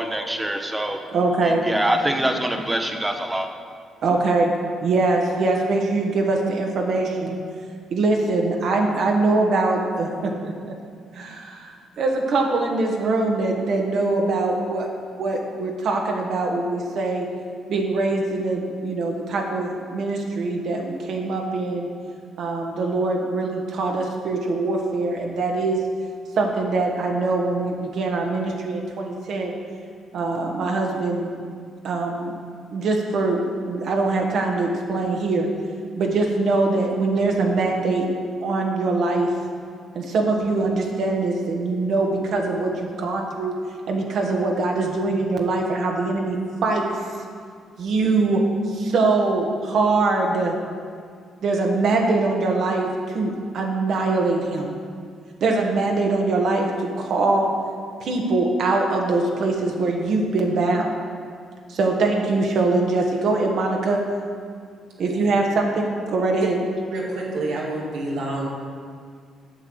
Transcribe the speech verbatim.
next year. So okay. Yeah, I think that's going to bless you guys a lot. Okay. Yes. Yes. Make sure you give us the information. Listen, I I know about. There's a couple in this room that that know about what what we're talking about when we say being raised in the you know the type of ministry that we came up in. Um, the Lord really taught us spiritual warfare, and that is something that I know when we began our ministry in twenty ten. Uh, my husband, um, just for, I don't have time to explain here, but just know that when there's a mandate on your life, and some of you understand this, and you know because of what you've gone through, and because of what God is doing in your life, and how the enemy fights you so hard. There's a mandate on your life to annihilate him. There's a mandate on your life to call people out of those places where you've been bound. So thank you, Shola and Jesse. Go ahead, Monica. If you have something, go right ahead. Real quickly, I won't be long.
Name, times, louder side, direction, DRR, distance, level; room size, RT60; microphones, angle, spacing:
voice 1, 0.0-1.0 1.4-3.5, right 1 dB, 10° right, 5 dB, 0.9 m, -24 dB
voice 2, 1.1-1.7 4.0-4.5 4.8-7.4 7.9-10.5 11.1-17.2 17.7-21.9 22.4-25.8 26.4-29.6 30.1-31.3 31.8-32.3 32.7-35.5 36.0-38.1 38.4-39.3 39.9-43.5 43.9-47.2 47.8-50.6 51.4-54.7 55.4-57.5 58.0-60.9 61.7-64.0 65.0-66.6, right 3 dB, 65° right, 1 dB, 1.4 m, -23 dB
voice 3, 66.9-68.5, right 2 dB, 85° right, -3 dB, 2.0 m, -28 dB
8.3 x 6.9 x 6.2 m, 2.1 s
cardioid pair, 90°, 0 cm